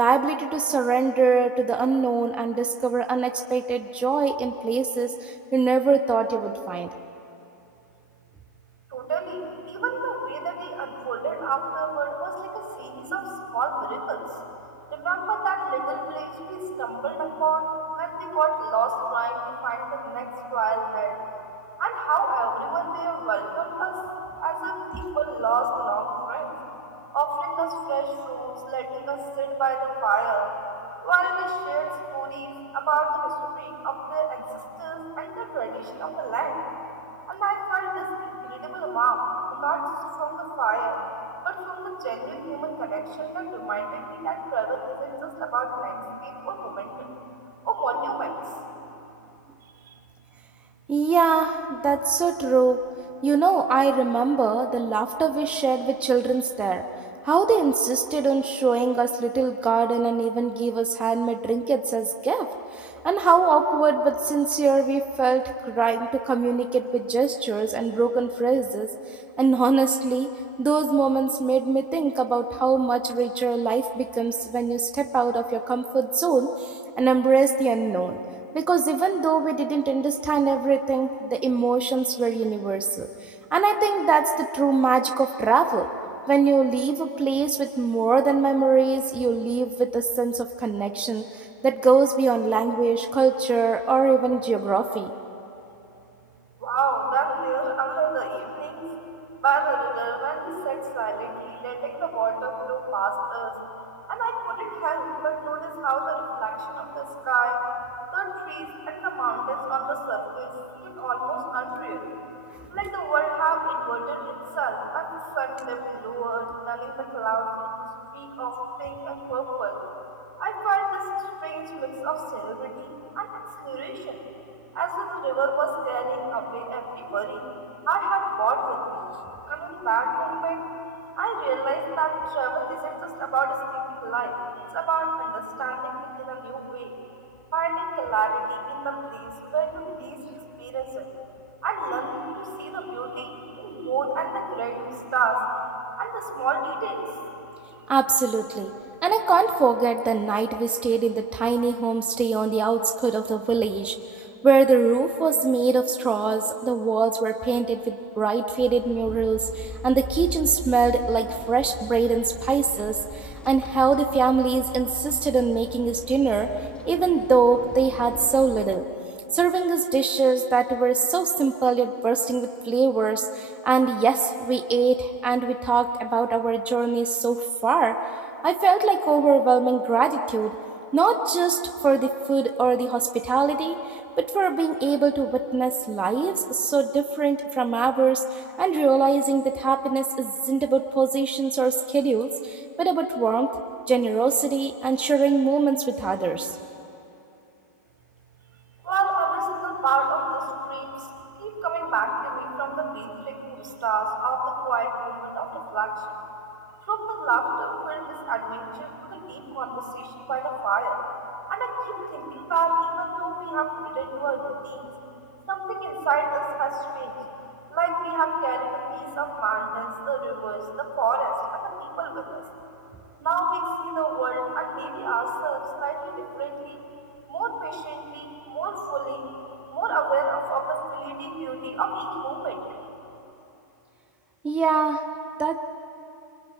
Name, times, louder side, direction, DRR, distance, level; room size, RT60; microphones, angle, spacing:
voice 1, 0.0-6.9 50.9-52.9 53.2-56.8 57.2-62.5 62.7-68.9 69.4-70.3 70.6-78.2 78.5-85.9 86.3-95.1 147.9-148.7 149.0-166.5 166.8-168.8 169.3-178.0 178.4-180.6 180.9-193.5 193.9-196.5 234.4-235.0 235.4-235.6, right 5 dB, 10° right, 4 dB, 1.0 m, -22 dB
voice 2, 8.9-14.3 14.9-21.2 21.8-24.0 24.4-26.5 27.1-30.6 31.0-34.5 34.8-36.6 37.3-38.1 38.4-39.9 40.2-41.0 41.4-47.1 47.6-48.4 96.6-98.9 99.4-103.6 104.1-107.6 108.1-112.0 112.7-117.9 118.1-119.8 120.4-124.2 124.7-127.4 127.9-129.0 129.5-130.7 131.2-134.4 134.7-137.0 137.5-140.2 140.6-141.1 141.6-145.5 145.9-147.1 198.8-200.9 201.4-206.0 206.9-211.0 211.5-214.9 215.5-217.2 217.7-222.4 223.2-226.8 227.3-229.2 229.7-232.6, right 4 dB, 85° right, 3 dB, 5.5 m, -28 dB
sound 1, 158.6-168.8, left 1 dB, 10° left, 1.1 m, -39 dB
25.0 x 24.5 x 9.4 m, 2.9 s
hypercardioid pair, 140°, 10 cm